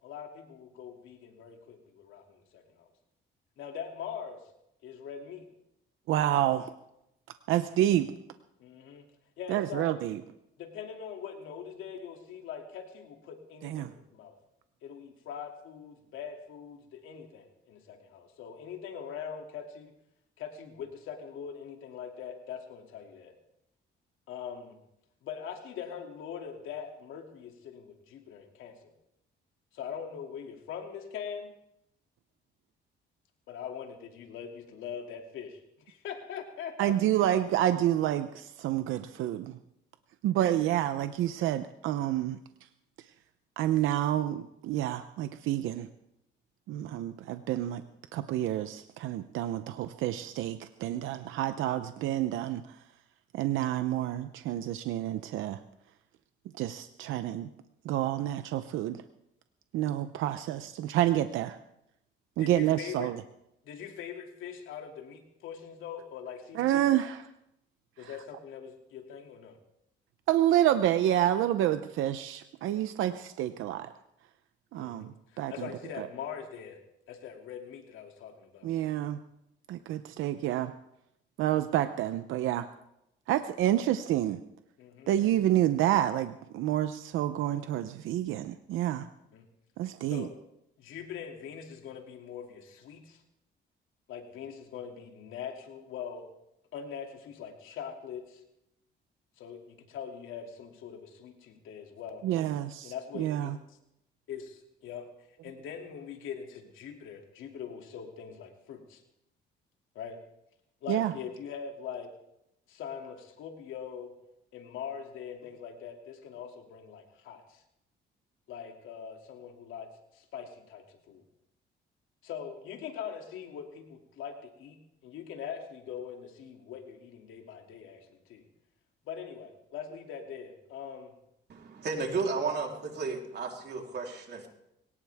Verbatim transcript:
a lot of people will go vegan very quickly with Rocco in the second house. Now that Mars is red meat. Wow. That's deep. Mm-hmm. Yeah, that is so real deep. Depending on what node is there, you'll see like Ketu will put anything Damn. in the mouth. It'll eat fried foods, bad foods, the anything in the second house. So anything around Ketu, Ketu with the second Lord, anything like that, that's going to tell you that. Um, but I see that her Lord of that Mercury is sitting with Jupiter in Cancer. So I don't know where you're from, Miss Cam, but I wonder, did you love, used to love that fish? I do like, I do like some good food. But yeah, like you said, um, I'm now, yeah, like vegan. I'm, I've been like a couple years kind of done with the whole fish, steak, been done. Hot dogs, been done. And now I'm more transitioning into just trying to go all natural food. No processed. I'm trying to get there. I'm getting there slowly. Did you favorite fish out of the meat portions though? Or like seafood? Uh, was that something that was your thing or no? A little bit, yeah, a little bit with the fish. I used to like steak a lot. Um, back That's why I see that Mars there. That's that red meat that I was talking about. Yeah, that good steak, yeah. That was back then, but yeah. That's interesting mm-hmm. that you even knew that, like more so going towards vegan. Yeah, mm-hmm. that's deep. So, Jupiter and Venus is going to be more of your sweets. Like Venus is going to be natural, well, unnatural sweets like chocolates. So you can tell you have some sort of a sweet tooth there as well. Yes. And that's what yeah. it is. Yeah. And then when we get into Jupiter, Jupiter will show things like fruits, right? Like yeah. if you have like sign of Scorpio and Mars there and things like that, this can also bring like hots, like uh, someone who likes spicy types of food. So you can kind of see what people like to eat, and you can actually go in to see what you're eating day by day, actually, too. But anyway, let's leave that there. Um, hey, Nagul, I want to quickly ask you a question. If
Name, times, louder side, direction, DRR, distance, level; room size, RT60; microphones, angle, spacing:
voice 1, 0.0-2.9 3.6-4.4 4.8-5.5 8.6-9.1 9.4-9.9 10.6-14.4 14.8-19.9 20.4-23.4 24.3-24.8 25.2-28.9 29.7-31.5 33.5-35.6 35.9-37.5 40.6-40.8 62.4-63.1 63.6-66.8 68.0-69.6 74.7-76.8 77.1-78.7 84.8-85.1 89.3-89.5 90.1-90.3 90.8-93.2 94.1-96.3 96.7-98.4 99.4-102.2 102.8-103.6 104.3-109.0 109.9-110.2 110.8-112.1 112.7-114.2 114.5-117.6 118.5-121.2 122.2-128.5 129.0-131.2, left 7 dB, 85° left, 3 dB, 2.7 m, -42 dB
voice 2, 6.1-6.7 7.5-8.1 9.5-10.2 13.6-13.9 36.8-39.6 40.2-42.4 43.6-45.9 46.7-47.8 48.1-52.8 53.3-55.6 56.5-57.5 57.8-59.0 59.7-61.6 62.4-63.2 66.5-67.3 68.0-68.1 70.3-73.9 74.7-75.7 76.0-76.1 78.6-79.2 79.7-80.7 81.4-82.7 83.3-84.4 85.1-89.1 89.8-90.3 102.2-103.6 110.9-111.1, right 12 dB, 90° right, 10 dB, 0.7 m, -28 dB
voice 3, 131.5-134.5, right 4 dB, 55° right, 1 dB, 3.8 m, -33 dB
22.0 x 18.5 x 3.6 m, 0.82 s
cardioid pair, 90°, 20 cm